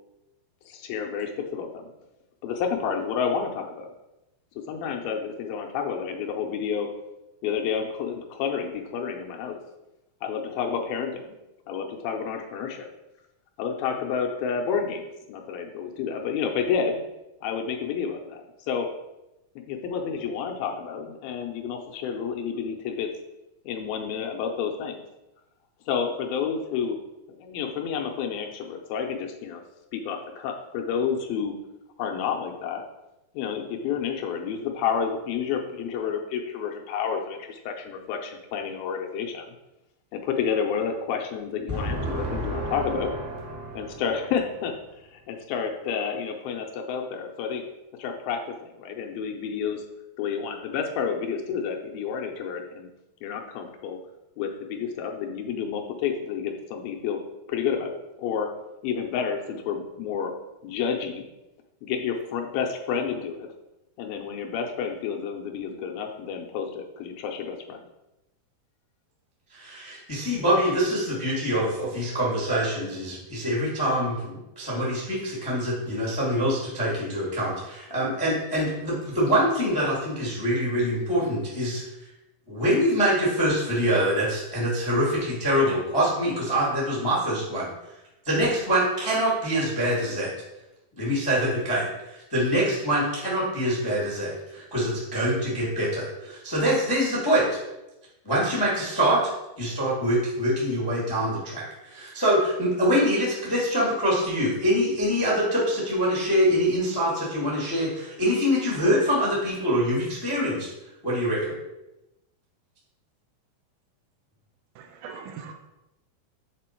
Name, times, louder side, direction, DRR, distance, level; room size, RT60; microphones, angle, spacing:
voice 1, 0.7-1.9 2.4-3.9 4.7-6.9 7.4-9.6 10.2-11.3 11.7-12.9 13.6-15.0 15.3-17.0 17.4-18.9 19.6-23.1 23.7-25.0 25.9-27.0 27.4-29.6 29.9-31.5 32.0-32.8 33.4-39.5 40.1-43.1 43.7-44.7 45.1-47.6 48.0-48.4 48.8-49.8 50.2-52.9 53.2-54.0 54.4-57.2 57.5-57.9 58.2-58.5 58.8-60.3 60.6-61.3 61.8-63.5 64.0-67.8, left 6 dB, 80° left, 3 dB, 2.3 m, -30 dB
voice 2, 41.7-44.0 69.5-82.1 82.5-87.7 88.2-90.3 91.0-97.6 98.2-99.2 99.6-110.7 111.0-111.5, equal, 20° left, -6 dB, 0.5 m, -25 dB
voice 3, 114.8-115.5, right 6 dB, 80° right, 4 dB, 2.4 m, -40 dB
6.8 x 4.2 x 4.4 m, 0.95 s
omnidirectional pair, 4.4 m